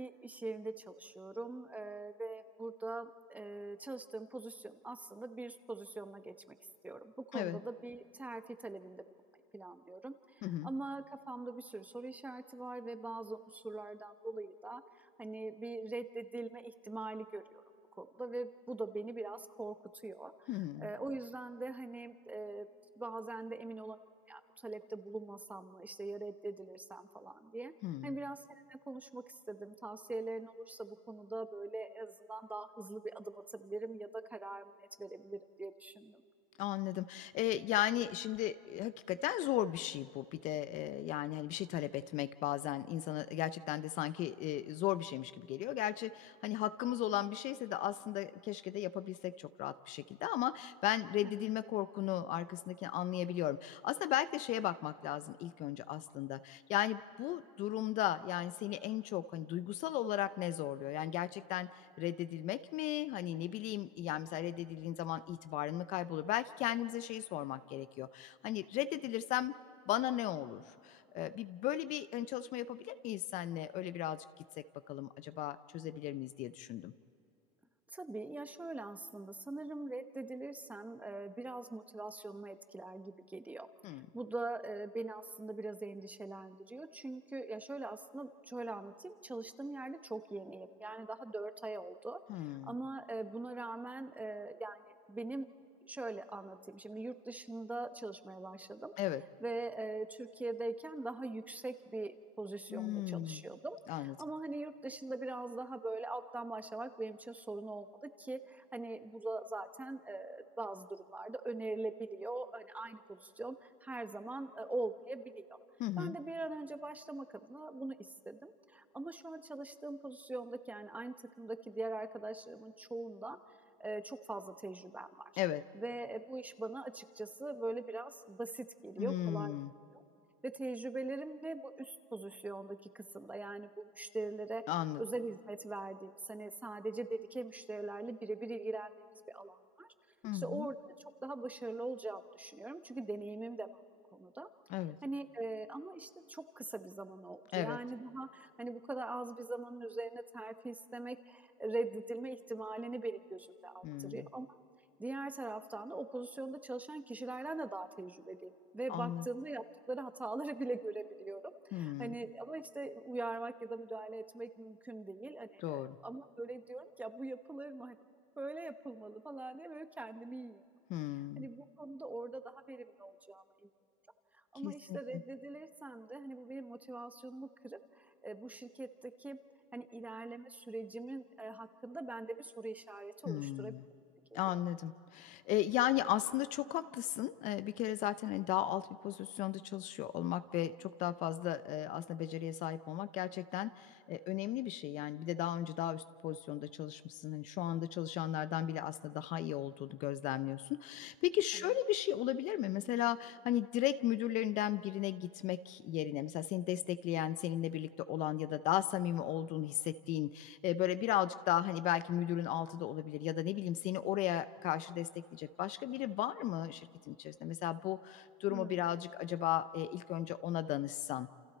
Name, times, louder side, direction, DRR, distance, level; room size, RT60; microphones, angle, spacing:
voice 1, 0.0-6.6 6.8-9.0 9.5-17.6 18.0-19.8 20.0-20.3 20.8-22.7 23.0-24.0 24.3-27.7 28.0-36.2 51.2-51.5 77.9-95.5 95.8-98.9 99.4-107.9 108.2-115.6 116.0-123.4 123.8-125.3 125.7-129.6 129.9-130.0 130.4-134.6 135.0-138.9 139.3-139.9 140.3-140.8 141.2-143.7 144.1-144.5 145.0-154.5 155.0-161.4 161.7-168.0 168.4-170.6 171.4-173.7 174.5-179.4 179.7-183.8 184.3-184.6 218.5-218.8, right 2 dB, 10° right, 9 dB, 1.0 m, -42 dB
voice 2, 20.5-20.9 27.8-28.2 36.6-69.5 69.9-74.2 74.6-76.9 83.8-84.1 92.3-92.8 99.0-99.2 102.7-103.4 103.9-104.1 115.8-116.1 125.4-125.6 129.0-129.7 134.7-135.0 140.2-140.7 144.7-145.0 147.5-147.8 153.8-154.3 158.9-159.3 161.7-162.1 165.6-166.0 170.9-171.5 174.6-175.0 183.3-183.8 184.3-221.3, left 13 dB, 50° left, 14 dB, 0.6 m, -36 dB
28.5 x 27.0 x 4.3 m, 2.8 s
supercardioid pair, 125°, 17 cm